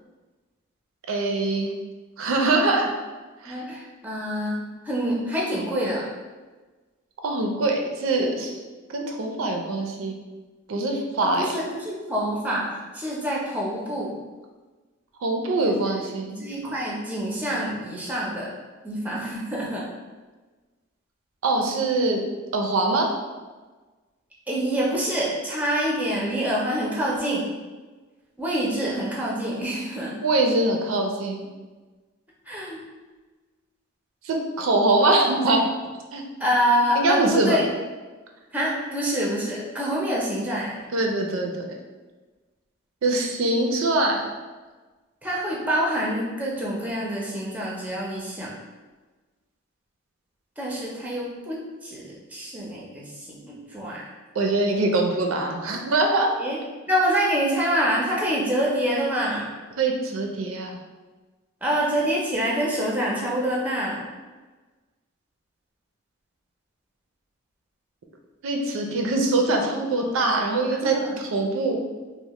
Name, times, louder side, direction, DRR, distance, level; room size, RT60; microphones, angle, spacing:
voice 1, 1.1-1.7 2.2-2.9 3.4-3.6 7.2-8.6 8.9-10.2 10.7-11.5 15.2-16.3 21.4-22.2 22.5-23.1 30.2-31.5 34.3-35.7 36.1-36.2 36.9-37.6 40.9-41.7 43.0-44.2 54.4-56.3 59.8-60.8 68.4-71.8, right 2 dB, 75° right, 2 dB, 0.4 m, -23 dB
voice 2, 3.5-4.6 4.9-6.0 11.2-12.7 13.0-14.2 15.6-15.8 16.3-18.5 18.8-19.8 24.5-27.4 28.4-30.1 32.5-32.8 36.4-37.6 38.5-40.8 45.2-48.5 50.6-53.0 53.4-54.0 56.4-56.6 56.9-59.5 61.6-64.0 70.8-71.1, equal, 5° right, -4 dB, 0.4 m, -26 dB
3.1 x 2.0 x 2.9 m, 1.3 s
head